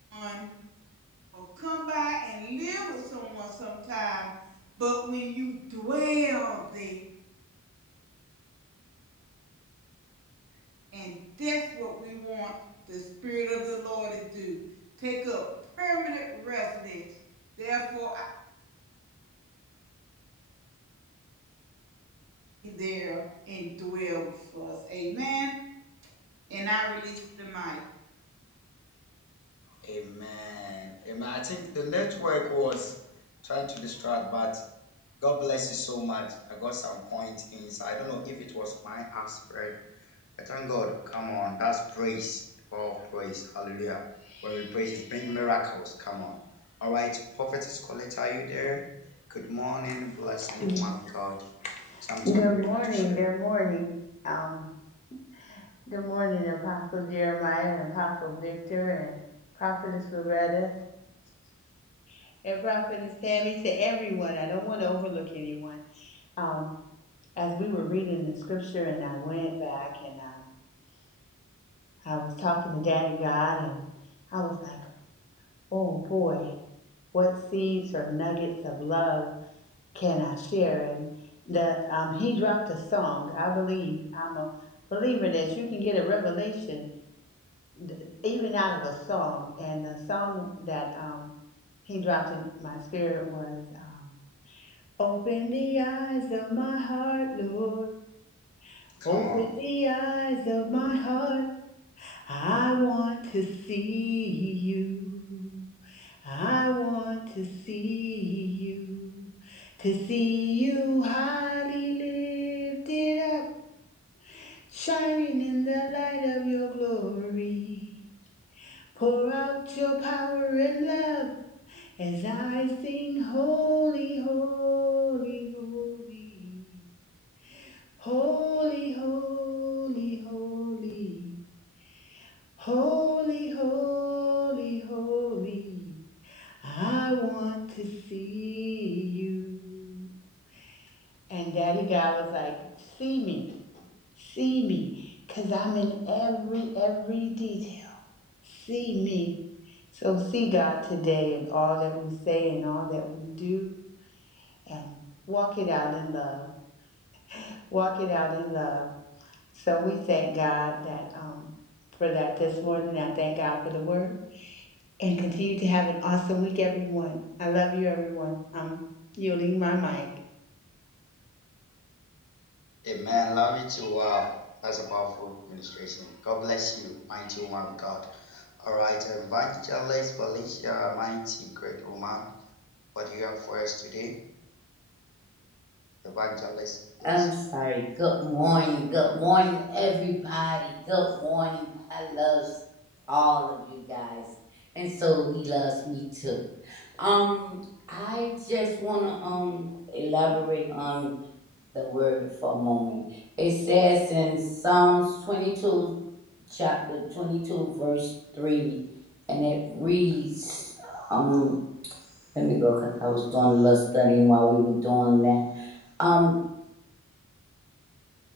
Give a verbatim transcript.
or come by and live with someone sometime, but when you dwell there, and that's what we want the Spirit of the Lord to do. Take up permanent residence. Therefore, I, there and dwell with us. Amen. And I release the mic. Amen. Amen. I think the network was trying to distract, but God bless you so much. I got some points inside. I don't know if it was my aspect. I thank God. Come on. That's praise. Oh, praise. Hallelujah. When we praise, bring miracles. Come on. All right. Prophetess Colette, are you there? Good morning. Bless you, my God. Sometimes good morning. Good morning. Um, good morning, Apostle Jeremiah and Apostle Victor and Prophetess Loretta and Prophetess Tammy, to everyone. I don't want to overlook anyone. Um, as we were reading the scripture and I went back and I, I was talking to Daddy God and I was like, oh boy, what seeds or nuggets of love can I share? And the, um, he dropped a song. I believe, I'm a believer that you can get a revelation even out of a song. And the song that um, he dropped in my spirit was, um, open the eyes of my heart, Lord. Open the eyes of my heart. I want to see you. I want to see you. To see you highly lifted up, shining in the light of your glory. Pour out your power and love as I sing holy, holy, holy. Holy, holy, holy. Holy, holy, holy. I want to see you. And Daddy God was like, see me, see me, because I'm in every, every detail. See me. So see God today in all that we say and all that we do. And walk it out in love. Walk it out in love. So we thank God that um, for that this morning. I thank God for the word. And continue to have an awesome week, everyone. I love you, everyone. I'm yielding my mic. Amen. Love you too. Wow. That's a powerful ministration. God bless you, mighty woman of God. All right, Evangelist Felicia, mighty great woman. What do you have for us today? Evangelist. I'm sorry. Good morning. Good morning, everybody. Good morning. I love all of you guys. And so he loves me too. Um, I just want to um elaborate on the word for a moment. It says in Psalms twenty-two, chapter twenty-two, verse three, and it reads, um, let me go, because I was doing a little studying while we were doing that. Um,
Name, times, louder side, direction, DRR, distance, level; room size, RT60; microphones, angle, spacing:
voice 1, 0.1-0.5 1.3-4.3 4.8-7.0 10.9-12.5 12.9-14.6 15.0-15.4 15.8-17.1 17.6-18.3 22.6-25.6 26.5-27.8, right 2 dB, 60° right, -2 dB, 0.6 m, -33 dB
voice 2, 29.8-33.0 33.4-34.6 35.2-39.7 40.5-42.4 42.7-46.3 46.8-48.8 49.3-51.4 52.1-52.5 52.9-53.2 99.0-99.5 172.8-182.2 183.0-184.1 186.0-186.8 187.2-187.3, left 3 dB, 85° left, 3 dB, 0.5 m, -32 dB
voice 3, 51.6-54.7 55.3-59.2 59.6-60.7 62.1-66.7 67.4-70.5 72.0-73.8 74.3-74.8 75.7-76.5 77.1-79.3 79.9-81.1 81.5-84.5 84.9-86.9 87.8-91.3 91.9-94.1 94.5-94.7 95.0-97.9 98.6-101.5 102.0-113.4 114.2-118.0 118.6-121.3 121.7-126.8 127.5-131.4 132.1-132.3 132.6-136.0 136.2-140.1 140.6-140.8 141.3-143.9 144.2-148.0 148.4-149.3 149.9-153.7 154.7-155.0 155.3-156.5 157.3-158.9 159.6-161.5 162.0-164.7 165.0-168.8 169.2-170.1, left 1 dB, 30° left, 2 dB, 0.4 m, -29 dB
voice 4, 187.0-192.5 193.1-194.2 194.7-196.4 196.6-197.6 197.9-199.7 199.9-201.1 201.7-205.9 206.5-208.8 209.3-211.5 212.3-216.4, left 1 dB, 15° right, -4 dB, 0.7 m, -25 dB
3.5 x 2.9 x 2.4 m, 0.84 s
head